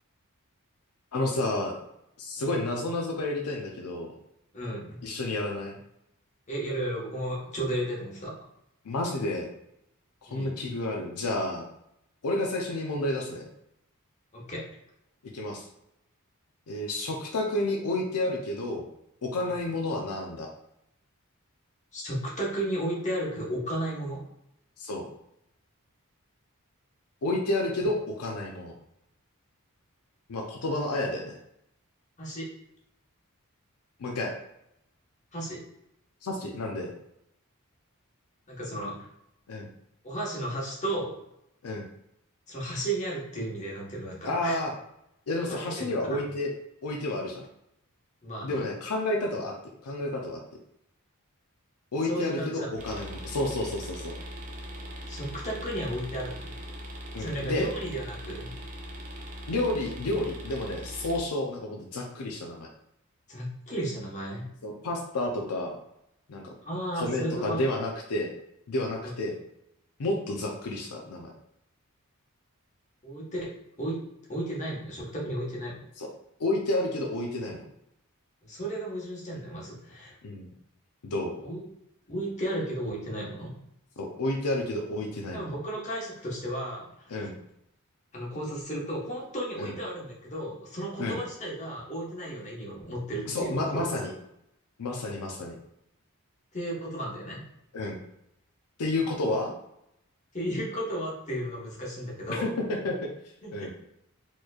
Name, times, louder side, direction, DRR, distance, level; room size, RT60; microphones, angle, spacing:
voice 1, 1.1-1.8 2.2-4.1 5.0-5.8 8.8-9.5 10.2-11.7 12.2-13.5 15.3-15.7 16.7-18.9 19.2-20.5 24.8-25.1 27.2-28.7 30.3-31.4 34.0-34.3 36.2-36.9 39.5-39.7 41.6-41.9 44.2-44.7 45.3-46.5 46.8-47.5 48.4-49.5 49.8-50.4 51.9-54.2 57.1-57.7 59.5-62.7 64.6-65.8 66.3-66.5 66.9-68.3 68.7-69.4 70.0-71.3 76.0-76.1 76.4-77.6 80.2-80.5 81.0-81.4 84.0-85.5 87.1-87.4 89.6-89.8 91.0-91.2 93.3-94.1 94.8-95.6 97.7-98.0 98.8-99.5 102.3-103.0 103.5-103.7, left 2 dB, 75° left, 1 dB, 0.5 m, -30 dB
voice 2, 4.5-5.0 6.5-8.3 10.3-10.6 14.3-14.6 19.5-19.6 21.9-24.2 32.2-32.5 35.3-35.6 38.5-39.0 40.0-41.1 42.5-44.6 45.5-46.2 48.2-48.6 52.0-52.7 55.1-56.5 57.2-58.5 63.3-64.5 66.6-67.6 69.0-69.1 73.0-73.5 73.8-74.0 74.3-75.7 78.5-80.2 81.4-81.6 82.1-83.5 85.3-87.3 88.1-93.8 96.5-97.4 100.3-102.5 103.4-103.7, right 1 dB, 35° left, -4 dB, 1.2 m, -34 dB
sound 1, 52.8-61.2, equal, 35° right, 0.6 m, -40 dB
4.3 x 3.0 x 2.4 m, 0.80 s
head